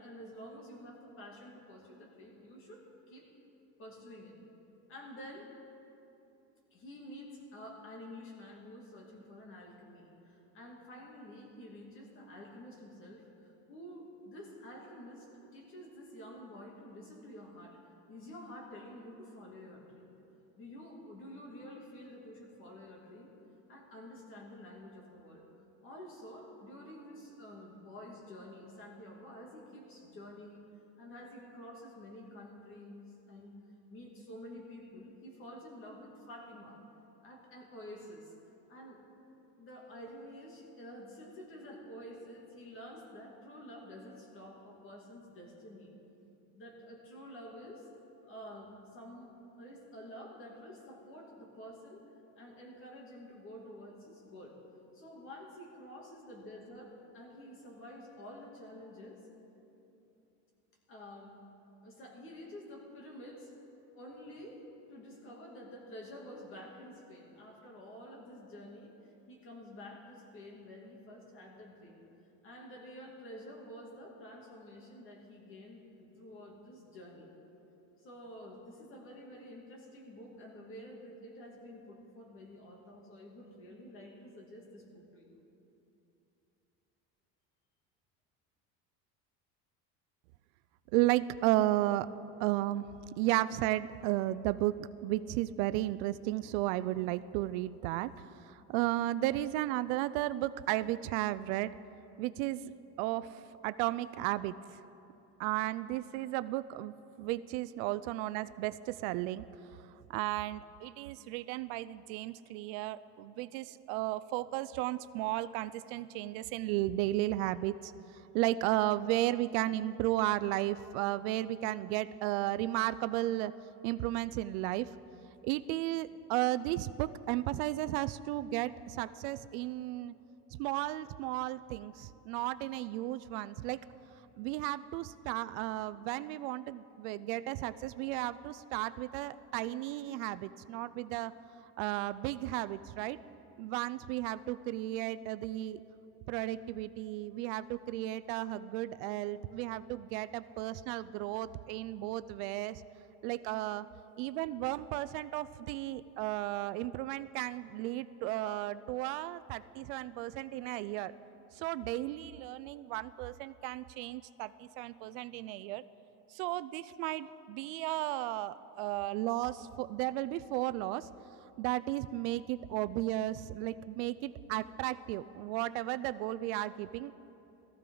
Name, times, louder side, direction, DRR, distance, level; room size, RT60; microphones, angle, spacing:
voice 1, 0.0-3.3 3.8-4.4 4.9-5.5 6.7-17.8 18.1-20.1 20.6-23.3 23.7-25.4 25.8-30.6 31.0-33.5 33.9-36.8 37.2-38.3 38.7-39.3 39.6-45.9 46.5-47.9 48.3-52.0 52.4-54.6 54.9-59.2 60.9-61.5 61.8-63.5 63.9-68.9 69.3-72.0 72.4-77.3 78.0-85.4, equal, 40° left, -1 dB, 2.6 m, -49 dB
voice 2, 90.9-92.1 92.4-92.9 93.2-98.1 98.4-101.7 102.2-102.7 103.0-104.5 105.4-109.4 110.1-117.9 118.3-123.5 123.8-124.9 125.4-130.1 130.6-133.8 134.4-141.3 141.8-143.2 143.6-145.8 146.3-152.8 153.2-153.9 154.2-161.1 161.6-165.8 166.3-171.1 171.6-177.2, right 16 dB, 80° right, 16 dB, 0.5 m, -34 dB
18.0 x 14.5 x 3.9 m, 2.9 s
cardioid pair, 155°, 33 cm